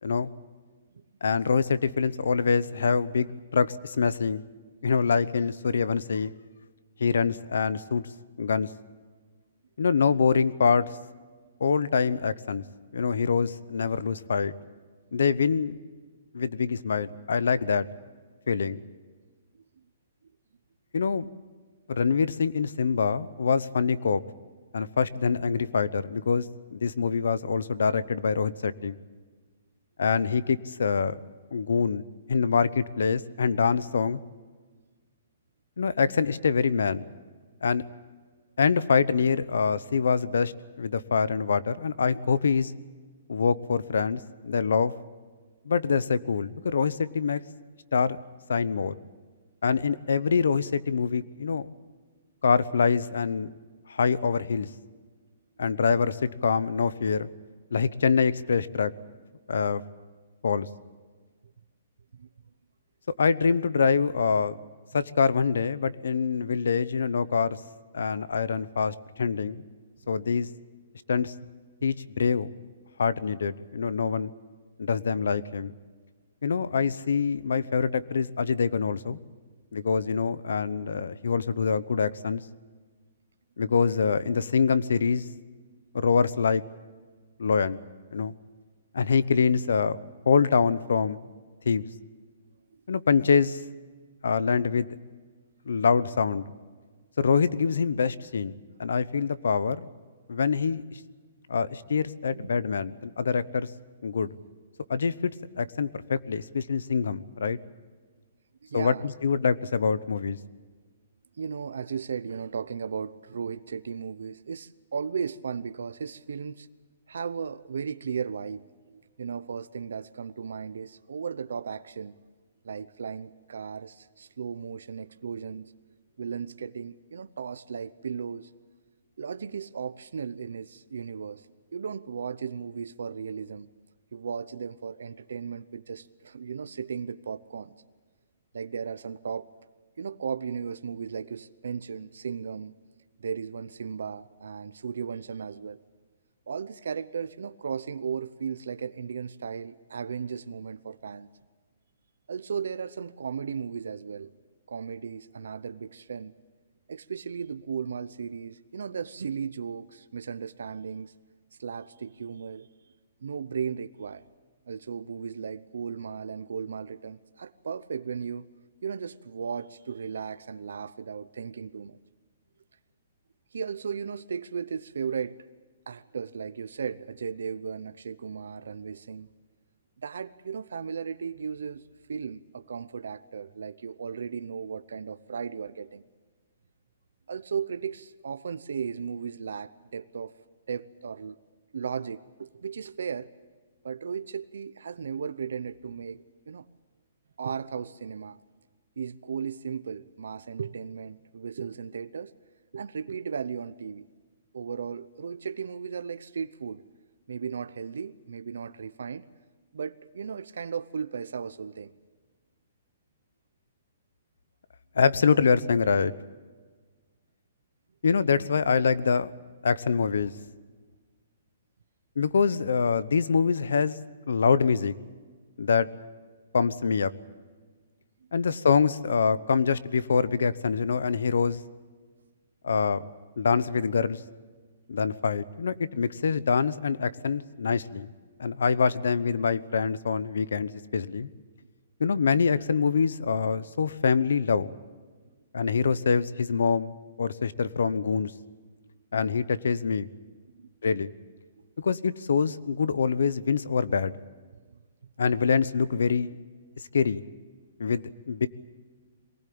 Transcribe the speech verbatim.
you know. And Rohit Shetty films always have big trucks smashing, you know, like in Surya Vanshi, he runs and shoots guns. You know, no boring parts, all time actions. You know, heroes never lose fight. They win with big smile. I like that feeling. You know, Ranveer Singh in Simba was funny cop and first then angry fighter because this movie was also directed by Rohit Shetty, and he kicks uh, goon in the marketplace and dance song. You know, action stay very man, and end fight near uh, sea was best with the fire and water. And I copy his work for friends. They laugh, but they say cool because Rohit Shetty makes star shine more. And in every Rohit Shetty movie, you know, car flies and high over hills, and driver sit calm, no fear, like Chennai Express truck uh, falls. So I dream to drive uh, such car one day, but in village, you know, no cars, and I run fast pretending. So these stunts teach brave heart needed. You know, no one does them like him. You know, I see my favorite actor is Ajay Devgan also because you know, and uh, he also do the good actions because uh, in the Singham series, roars like lion, you know, and he cleans a whole town from thieves. You know, punches uh, land with loud sound. So Rohit gives him best scene, and I feel the power when he uh, steers at bad man and other actors good. So Ajay fits action perfectly, especially in Singham, right? So what Yeah, else you would like to say about movies? you know, as you said, you know, talking about Rohit Chetty movies is always fun because his films have a very clear vibe. You know, first thing that's come to mind is over the top action, like flying cars, slow motion explosions, villains getting, you know, tossed like pillows. Logic is optional in his universe. You don't watch his movies for realism. You watch them for entertainment with just, you know, sitting with popcorns. Like there are some top, you know, cop universe movies like you s- mentioned, Singham. There is one Simba and Surya Vansham as well. All these characters, you know, crossing over feels like an Indian style Avengers moment for fans. Also, there are some comedy movies as well. Comedy is another big strength, especially the Golmaal series. You know, the silly jokes, misunderstandings, slapstick humor, no brain required. Also, movies like Golmaal and Golmaal Returns are perfect when you, you know, just watch to relax and laugh without thinking too much. He also, you know, sticks with his favorite actors, like you said, Ajay Devgan, Akshay Kumar, Ranveer Singh. That, you know, familiarity gives his film a comfort actor, like you already know what kind of ride you are getting. Also, critics often say his movies lack depth of depth or l- logic, which is fair. But Rohit Shetty has never pretended to make, you know, art house cinema. His goal is simple: mass entertainment, whistles in theaters, and repeat value on T V. Overall, Rohit Shetty movies are like street food. Maybe not healthy, maybe not refined, but you know, it's kind of full paisa vasool thing. Absolutely, you are saying right. You know, that's why I like the action movies because uh, these movies has loud music that pumps me up, and the songs uh, come just before big actions, you know, and heroes uh, dance with girls, then fight. You know, it mixes dance and actions nicely, and I watch them with my friends on weekends, especially. You know, many action movies uh, show family love, and hero saves his mom or sister from goons, and he touches me really because it shows good always wins over bad, and villains look very scary with big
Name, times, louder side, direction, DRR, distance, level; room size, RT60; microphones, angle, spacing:
voice 1, 1.2-4.4 4.8-6.3 7.0-8.0 8.4-8.7 9.8-11.0 11.6-12.6 12.9-14.5 15.1-15.7 16.3-17.9 18.5-18.8 20.9-21.3 21.9-24.2 24.7-29.0 30.0-31.1 31.5-34.2 35.8-37.1 37.6-37.8 38.6-40.5 40.8-42.7 43.3-44.9 45.6-47.4 47.9-48.2 48.5-48.9 49.6-51.7 52.4-53.5 53.9-54.7 55.6-57.3 57.7-58.9 59.5-59.8 60.4-60.7 63.2-64.6 64.9-67.6 67.9-69.6 70.1-70.5 71.1-71.3 71.8-72.5 73.0-74.3 74.8-75.7 76.4-79.2 79.7-82.4 83.6-85.2 85.9-86.6 87.4-87.8 88.1-88.3 88.9-90.0 90.3-91.2 91.6-91.9 92.9-93.6 94.2-94.9 95.7-96.4 97.2-98.5 98.8-99.9 100.3-101.0 101.5-103.7 104.0-104.3 104.9-105.3 105.6-107.6 108.7-110.4 214.9-216.1 218.0-219.3 219.6-220.3 222.2-224.0 224.3-224.9 225.6-225.9 226.5-227.1 228.3-231.6 232.6-233.0 233.4-234.2 234.9-238.1 238.4-241.3 242.0-244.7 245.5-246.9 247.2-248.3 249.1-250.1 250.8-251.1 251.8-254.1 255.2-256.3 256.9-257.2 257.8-258.5, left 5 dB, 90° left, 17 dB, 0.9 m, -25 dB
voice 2, 108.6-109.0 111.4-116.7 117.1-118.6 118.9-122.1 122.6-125.7 126.2-128.5 129.2-131.5 131.7-133.7 134.1-137.7 138.5-139.5 140.0-142.7 143.2-145.8 146.5-151.3 152.3-154.3 154.7-156.3 156.9-161.1 161.6-162.7 163.2-164.2 164.7-168.5 168.8-172.0 173.5-175.4 175.9-179.3 180.0-181.8 182.1-186.0 187.3-190.3 190.7-191.4 191.7-193.3 193.8-196.7 197.4-198.4 199.0-202.3 202.7-204.0 204.5-206.8 207.3-209.2 209.7-211.9 250.5-250.7 254.7-254.8, right 6 dB, 85° right, 12 dB, 0.8 m, -35 dB
23.0 x 19.0 x 8.7 m, 1.5 s
hypercardioid pair, 170°, 0 cm